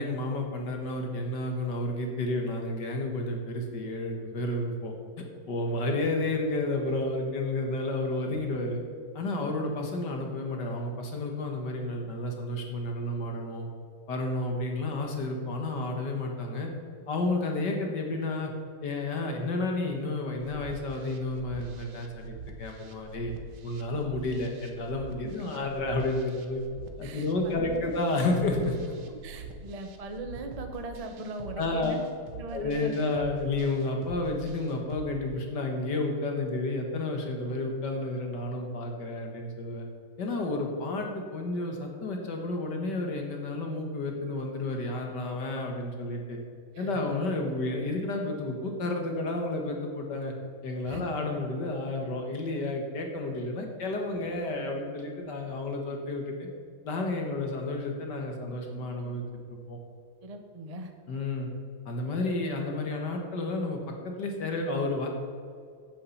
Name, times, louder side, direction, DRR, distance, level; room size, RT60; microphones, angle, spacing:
voice 1, 0.0-4.9 5.5-8.8 9.1-13.7 14.1-16.7 17.1-18.5 18.8-23.3 23.6-26.6 27.0-28.9 31.6-32.0 32.5-39.9 40.2-46.4 46.8-50.3 50.6-56.5 56.8-59.2 59.5-59.8 61.1-61.5 61.9-63.8 64.0-65.1, left 2 dB, 55° left, 2 dB, 1.8 m, -31 dB
sound 1, 20.3-35.1, right 5 dB, 85° right, 2.0 m, -45 dB
voice 2, 27.0-27.9 29.1-32.0 32.3-33.1 46.7-47.2 50.9-51.1 60.2-60.9, right 1 dB, 40° right, 6 dB, 0.5 m, -40 dB
8.7 x 8.5 x 7.1 m, 2.2 s
omnidirectional pair, 2.3 m